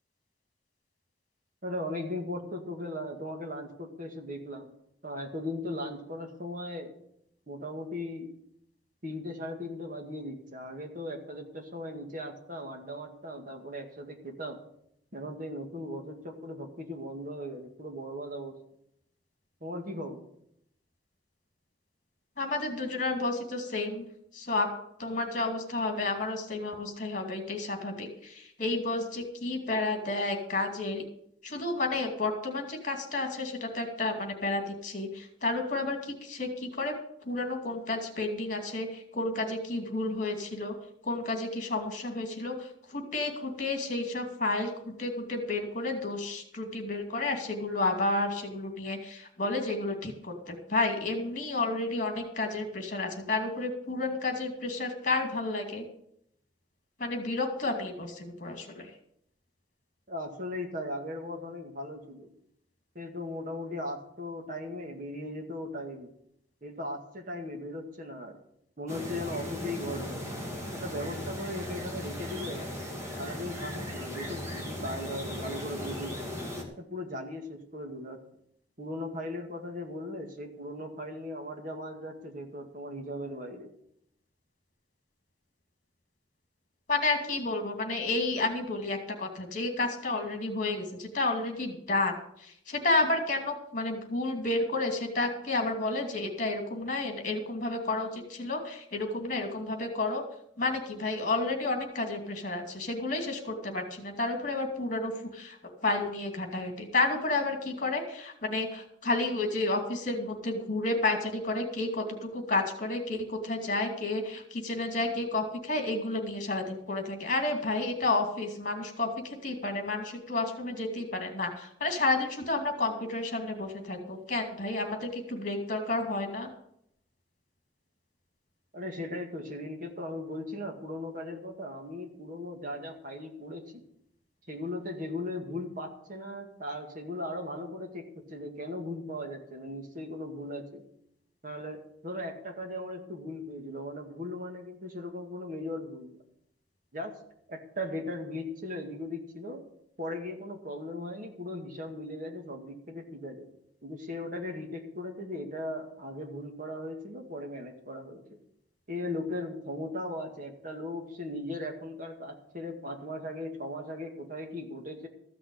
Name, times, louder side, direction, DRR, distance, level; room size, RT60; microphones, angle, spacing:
voice 1, 1.6-4.7 5.0-6.9 7.5-8.3 9.0-14.6 15.1-18.5 19.6-20.3 60.1-62.3 63.0-66.1 66.6-68.4 68.8-70.3 70.7-72.7 73.2-76.1 76.8-78.2 78.8-83.7 128.7-133.8 134.5-140.8 141.4-146.2 146.9-147.2 147.5-149.6 150.0-153.5 153.8-158.4 158.9-165.1, left 1 dB, 45° right, 3 dB, 2.1 m, -38 dB
voice 2, 22.4-24.1 24.3-24.7 25.0-31.0 31.4-36.9 37.3-40.7 41.0-44.7 45.0-55.8 57.0-58.9 86.9-92.1 92.4-100.2 100.6-105.6 105.8-126.5, left 2 dB, 45° left, 4 dB, 2.4 m, -31 dB
sound 1, 68.9-76.6, left 1 dB, 15° right, 2.6 m, -37 dB
14.5 x 6.1 x 8.5 m, 0.73 s
head